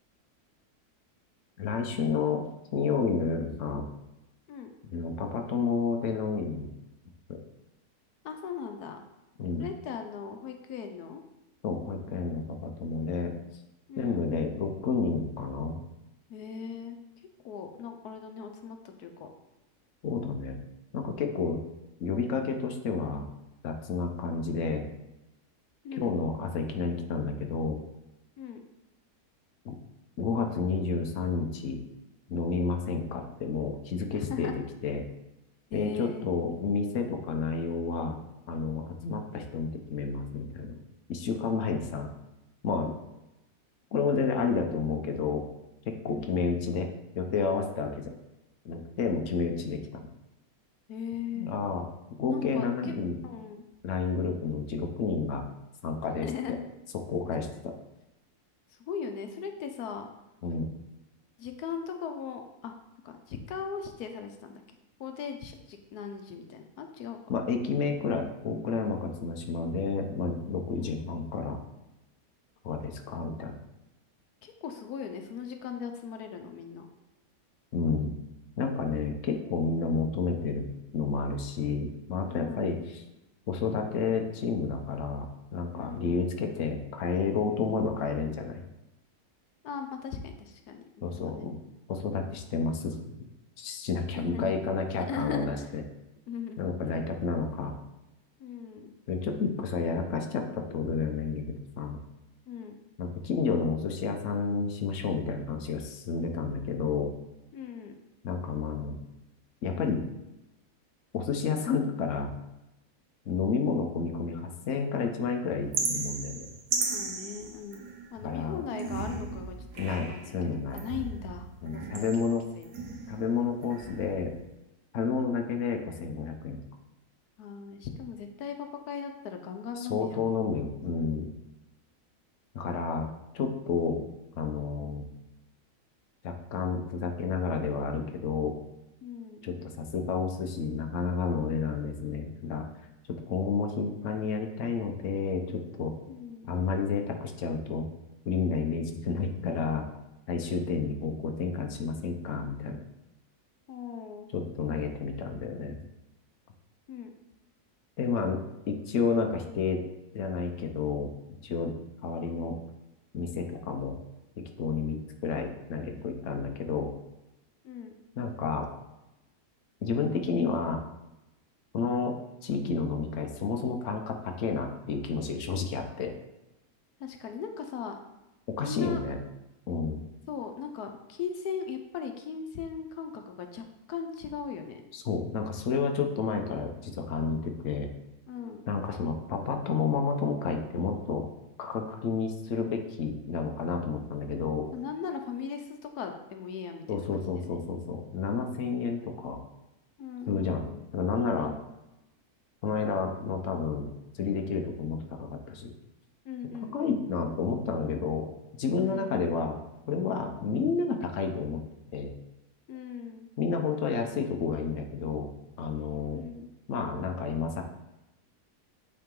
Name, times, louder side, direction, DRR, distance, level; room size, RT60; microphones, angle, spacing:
voice 1, 1.6-2.5 2.7-3.8 4.9-6.7 9.4-9.6 11.6-13.3 14.0-15.8 20.0-20.6 20.9-21.6 22.0-23.2 23.6-24.9 26.0-27.8 29.6-29.7 30.2-31.8 32.3-34.5 34.8-35.1 35.7-38.2 38.5-40.8 41.1-42.1 42.6-42.9 43.9-45.5 45.9-46.9 47.1-48.0 48.6-50.1 51.4-53.2 53.8-55.4 55.8-56.3 56.9-57.5 60.4-60.7 67.3-71.6 72.6-73.6 77.7-78.1 78.6-80.6 80.9-83.0 83.5-88.6 91.0-91.5 91.9-93.1 93.6-95.8 96.6-97.7 99.1-102.0 103.0-107.1 108.2-109.0 109.6-110.0 111.1-112.3 113.3-114.4 114.7-116.5 118.2-118.6 119.8-120.8 121.6-122.4 123.1-124.3 124.9-126.6 129.8-131.3 132.5-133.1 133.3-134.0 134.4-135.1 136.2-138.5 139.4-142.6 143.3-145.9 146.5-147.9 148.3-149.9 150.3-152.8 154.3-155.8 158.0-158.4 158.7-159.8 160.1-161.1 161.4-161.7 162.0-162.6 163.1-164.0 164.6-166.9 168.2-168.7 169.8-170.8 171.7-172.1 172.4-176.1 178.6-179.2 179.7-180.0 184.9-187.9 188.7-191.3 191.6-194.7 196.9-199.4 200.3-201.5 202.6-203.9 204.2-205.7 206.7-208.3 208.6-209.6 209.9-211.6 211.9-212.1 213.4-215.3 215.6-216.2 216.7-217.6, left 5 dB, 60° left, 4 dB, 1.0 m, -30 dB
voice 2, 8.2-9.0 9.6-11.2 13.9-14.2 16.3-17.0 17.4-19.3 25.8-26.1 28.4-28.6 34.1-34.6 35.7-36.2 46.1-46.4 50.9-51.5 52.3-52.9 53.2-53.6 56.2-56.6 58.9-60.1 61.4-62.7 63.0-64.6 65.0-67.2 70.7-71.0 74.4-76.9 82.3-82.7 85.7-86.3 89.6-91.5 94.2-94.5 95.0-95.7 96.3-96.9 98.4-98.9 102.5-102.7 107.5-107.9 116.9-117.8 118.1-120.3 120.7-122.1 122.6-122.7 127.4-130.2 139.0-139.5 146.1-146.5 153.7-154.3 156.9-157.1 167.6-167.9 177.0-177.9 178.6-179.0 180.3-184.8 188.3-188.6 194.7-197.6 200.0-200.8 201.3-201.6 206.2-207.0 208.8-209.2 212.7-213.3 216.1-216.5, left 7 dB, 85° left, 5 dB, 1.2 m, -38 dB
sound 1, 115.7-118.2 118.7-120.3 120.7-123.3 123.6-124.3, right 4 dB, 70° right, 1.3 m, -35 dB
8.5 x 3.9 x 3.7 m, 0.94 s
omnidirectional pair, 1.6 m